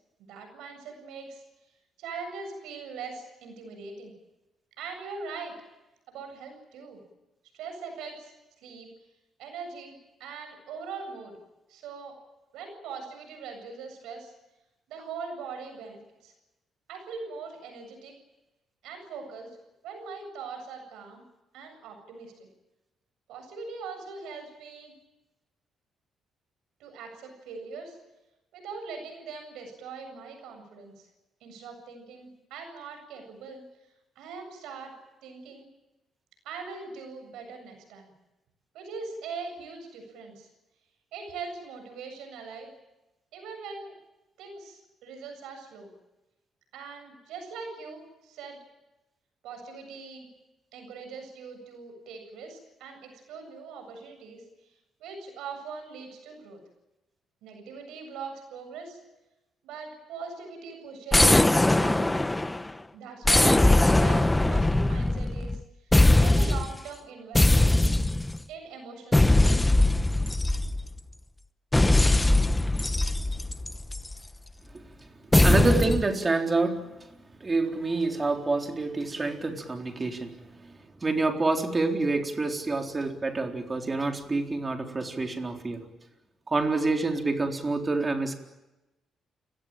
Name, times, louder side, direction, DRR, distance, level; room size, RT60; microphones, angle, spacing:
voice 1, 0.3-1.4 2.0-4.1 4.8-5.6 6.1-7.0 7.5-8.3 8.6-8.9 9.4-9.9 10.2-11.4 11.7-12.1 12.5-14.3 14.9-16.3 16.9-18.1 18.8-19.5 19.8-21.2 21.5-22.5 23.3-24.9 26.8-28.0 28.5-31.1 31.4-33.6 34.2-34.9 35.2-35.7 36.4-38.1 38.7-40.5 41.1-42.7 43.3-43.9 44.4-45.9 46.7-48.6 49.4-50.3 50.7-56.6 57.4-59.0 59.6-62.2 62.9-65.6 66.2-67.7 68.5-69.4, right 4 dB, 90° right, 5 dB, 7.6 m, -41 dB
sound 1, 61.1-62.7 63.2-65.6 65.9-66.8 67.3-68.4 69.1-71.0 71.7-74.1 75.3-76.1, left 2 dB, 15° left, 1.0 m, -21 dB
voice 2, 75.4-76.8 77.4-80.7 81.0-85.8 86.5-88.4, right 3 dB, 25° right, 3 dB, 4.0 m, -27 dB
30.0 x 18.5 x 9.1 m, 1.0 s
cardioid pair, 90°, 0 cm